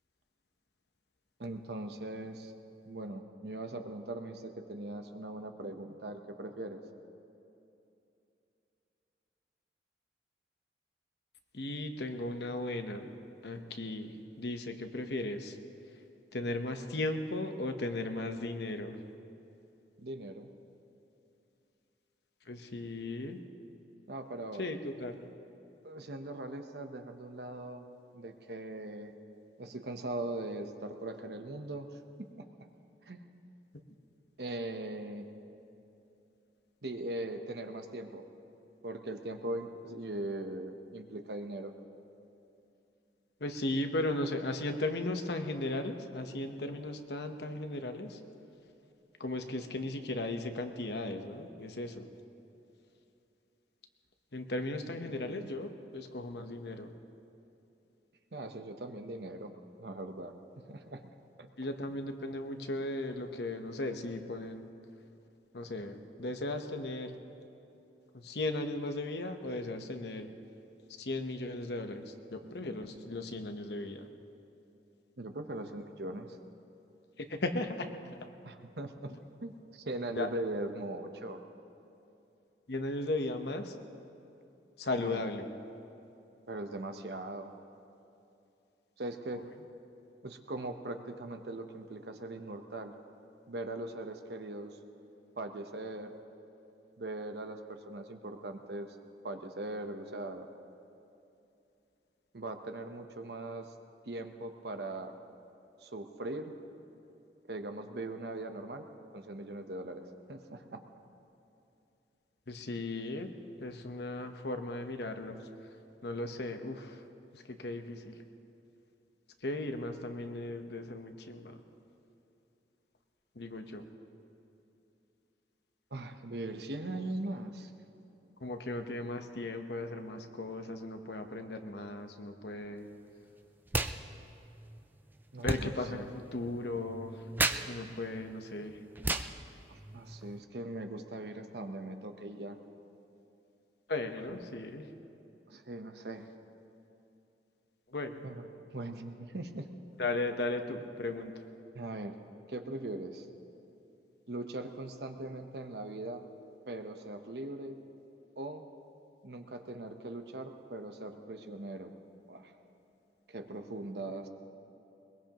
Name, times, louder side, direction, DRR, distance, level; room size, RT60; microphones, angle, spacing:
voice 1, 1.4-2.5 2.9-6.8 20.0-20.5 24.1-24.6 25.8-27.9 28.1-29.1 29.6-31.9 32.2-32.5 33.1-33.2 34.4-35.3 36.8-38.2 38.8-41.7 54.8-55.5 58.3-61.1 61.4-61.5 75.2-76.4 78.4-81.4 85.0-85.2 86.5-87.5 89.0-89.4 90.2-92.9 93.5-94.8 95.4-96.2 97.0-98.9 99.2-100.5 102.3-103.7 104.1-105.1 105.8-106.5 107.5-108.8 109.1-110.0 110.3-110.8 125.9-127.7 135.3-136.1 139.7-142.6 145.5-146.3 148.2-148.5 148.7-149.7 151.7-152.1 152.5-153.3 154.3-156.2 156.7-157.8 158.4-158.6 159.2-161.9 162.3-162.5 163.3-164.3, right 2 dB, 65° right, 6 dB, 1.0 m, -40 dB
voice 2, 11.5-13.1 13.4-14.1 14.4-15.6 16.3-19.0 22.5-23.4 24.6-25.2 43.4-48.2 49.2-52.1 54.3-56.9 61.6-64.7 65.5-67.2 68.1-70.3 71.0-74.1 77.2-77.9 80.2-80.3 82.7-83.7 84.8-85.5 112.5-113.3 113.6-115.4 116.0-117.0 117.3-118.1 119.4-121.6 123.3-123.8 128.4-132.9 135.4-137.2 137.7-138.8 143.9-144.9 147.9-148.2 150.0-151.3, left 2 dB, 70° left, 6 dB, 1.0 m, -36 dB
sound 1, 133.7-134.0 134.2-140.4, right 2 dB, 10° right, 0.4 m, -36 dB
21.5 x 21.0 x 3.0 m, 2.8 s
head